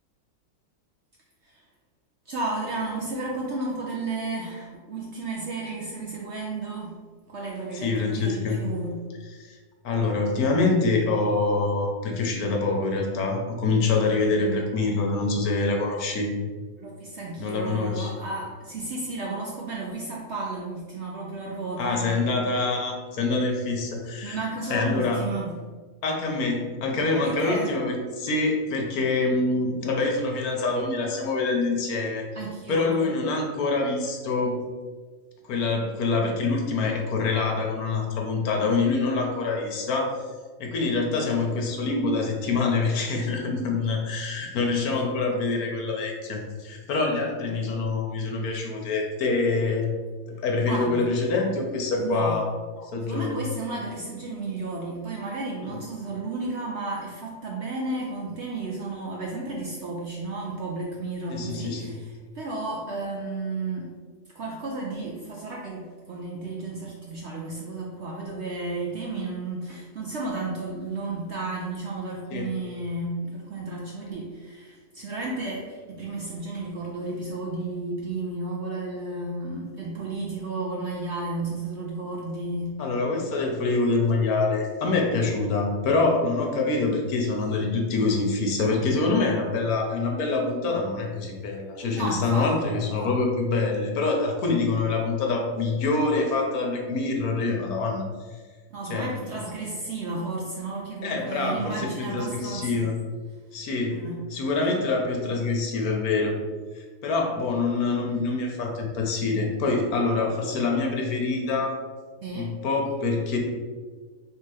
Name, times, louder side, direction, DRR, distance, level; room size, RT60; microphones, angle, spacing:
voice 1, 2.3-6.9 7.3-9.0 16.8-22.2 24.2-25.6 27.1-27.7 32.3-33.2 50.6-51.1 51.9-52.4 53.1-63.9 64.3-82.7 91.9-92.5 98.7-102.9 103.9-104.3 112.2-112.5, right 3 dB, 65° right, -2 dB, 0.7 m, -33 dB
voice 2, 7.8-8.6 9.4-9.6 9.8-16.3 17.4-18.1 21.8-24.4 24.7-25.2 26.0-32.3 32.7-34.6 35.4-40.2 40.6-50.0 50.4-52.5 52.8-53.4 55.6-55.7 61.3-61.9 72.3-72.5 82.8-98.0 98.9-99.1 101.0-103.0 103.5-104.0 104.3-106.3 106.7-111.8 112.3-113.4, left 3 dB, 70° left, 1 dB, 1.2 m, -25 dB
3.3 x 2.9 x 4.7 m, 1.5 s
omnidirectional pair, 1.7 m